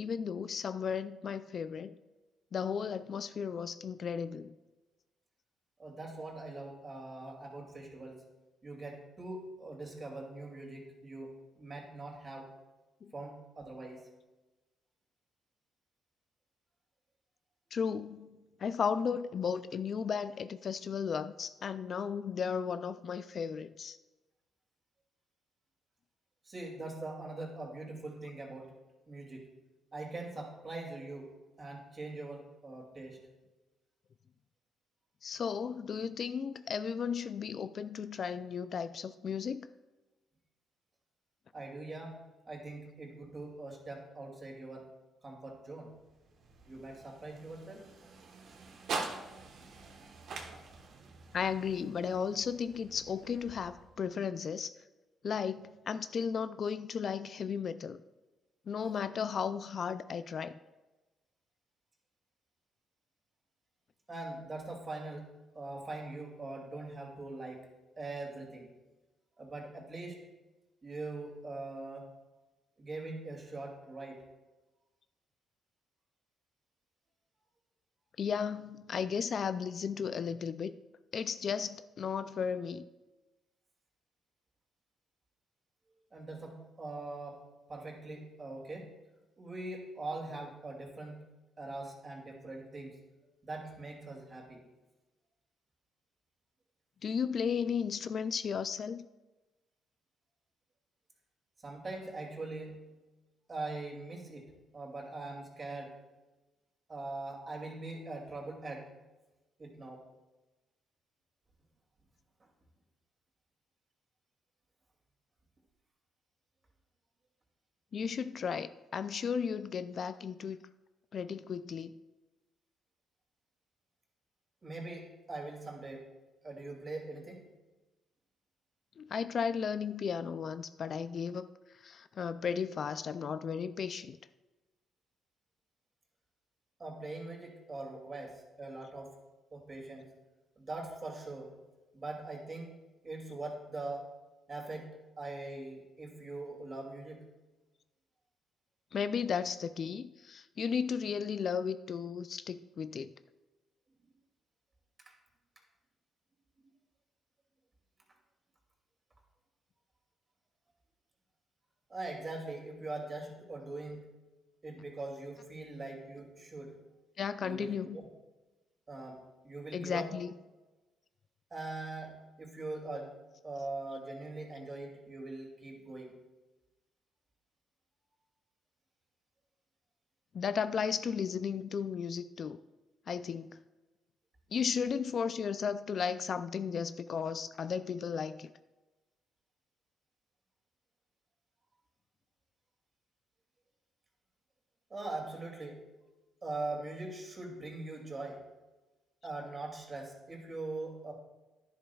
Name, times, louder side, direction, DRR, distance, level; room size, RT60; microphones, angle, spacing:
voice 1, 0.0-2.0 2.5-4.5 13.0-13.1 17.7-24.0 35.2-39.7 51.3-54.7 55.2-58.0 58.7-60.6 78.2-80.8 81.1-82.9 97.0-99.1 117.9-120.6 121.1-121.9 129.0-131.5 131.8-134.2 148.9-153.1 167.2-168.0 169.7-170.3 180.3-182.6 183.1-183.6 184.5-188.5, left 6 dB, 55° left, 13 dB, 0.3 m, -35 dB
voice 2, 5.8-8.2 8.6-12.5 13.1-14.0 26.4-28.7 29.1-29.4 29.9-31.3 31.6-33.2 41.5-42.2 42.5-44.8 45.2-45.9 46.7-47.8 58.8-58.9 64.1-65.3 65.5-67.6 68.0-68.7 69.4-70.2 70.8-72.1 72.8-74.2 86.1-87.4 87.7-88.9 89.4-91.2 91.6-93.0 93.4-94.6 101.6-102.8 103.5-104.5 104.7-105.9 106.9-108.8 109.6-110.0 124.6-126.0 126.4-127.4 136.8-139.1 139.5-140.1 140.6-141.5 141.9-142.7 143.0-144.1 144.5-144.9 145.2-147.2 155.0-155.2 161.9-164.0 164.6-166.7 167.4-168.0 168.9-170.1 171.5-173.1 173.4-176.1 194.9-195.8 196.4-198.4 199.2-201.1, right 2 dB, 30° right, 0 dB, 2.5 m, -42 dB
sound 1, 45.9-54.2, right 4 dB, 70° right, 1.3 m, -45 dB
11.0 x 10.0 x 2.4 m, 1.1 s
cardioid pair, 90°, 0 cm